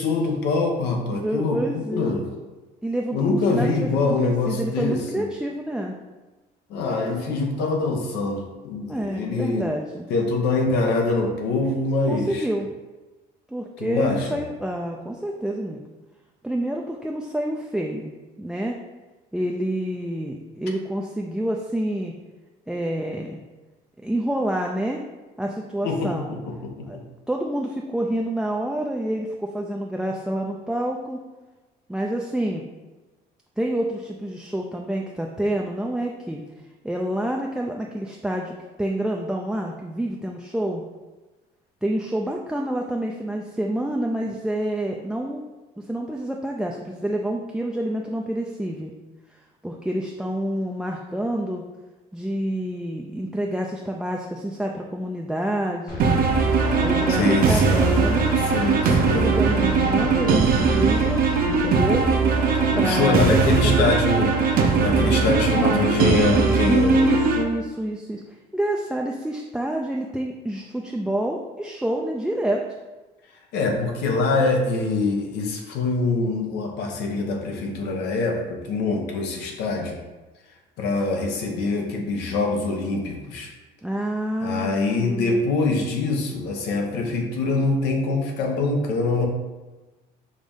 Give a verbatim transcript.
Sou do palco, rapaz. Pelo amor. E levou eu nunca vi igual um negócio desse. Ele foi muito criativo, né? Ah, ele fingiu que estava dançando. É, ele verdade. Tentou dar uma enganada no povo, mas... Conseguiu. Porque não saiu... Ah, com certeza, amigo. Primeiro porque não saiu feio, né? Ele, ele conseguiu, assim, é, enrolar, né, a situação. Todo mundo ficou rindo na hora e ele ficou fazendo graça lá no palco. Mas, assim, tem outros tipos de show também que tá tendo, não é aqui. É lá naquela, naquele estádio que tem grandão lá, que vive tendo show. Tem um show bacana lá também, finais de semana, mas é, não, você não precisa pagar, você precisa levar um quilo de alimento não perecível. Porque eles estão marcando de entregar cesta básica, assim, sabe, para a comunidade. Sim, show naquele estádio, naquele estádio chamado Isso, isso, isso. Engraçado, esse estádio, ele tem futebol e show, né, direto. É, porque lá, e, esse foi um, uma parceria da prefeitura na época, que montou esse estádio para receber aqueles Jogos Olímpicos. Ah. Aí, depois disso, assim, a prefeitura não tem como ficar bancando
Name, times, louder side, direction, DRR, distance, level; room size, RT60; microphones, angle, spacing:
voice 1, 0.0-2.3 3.1-5.2 6.7-9.7 10.1-12.5 13.8-14.4 25.8-27.0 56.6-56.7 57.1-57.9 58.5-59.3 62.5-67.0 73.5-80.0 80.8-83.5 84.4-89.3, left 3 dB, 90° left, 2 dB, 0.8 m, -24 dB
voice 2, 1.1-2.1 2.8-5.9 8.9-10.1 12.1-12.7 13.5-15.8 16.4-18.1 18.4-18.8 19.3-22.2 22.7-23.4 24.0-25.0 25.4-26.3 26.8-27.0 27.3-31.2 31.9-32.6 33.6-36.4 36.8-40.8 41.8-45.4 45.8-48.9 49.6-51.6 52.1-56.1 56.8-58.3 58.8-62.1 62.8-63.9 65.5-65.9 66.7-68.2 68.5-72.6 83.8-84.7 85.0-85.5, right 1 dB, 5° right, -1 dB, 0.3 m, -27 dB
sound 1, 55.9-62.4, left 3 dB, 65° left, 1.5 m, -34 dB
sound 2, 56.0-67.4, right 5 dB, 60° right, 0.6 m, -20 dB
5.1 x 2.6 x 3.4 m, 1.2 s
cardioid pair, 110°, 17 cm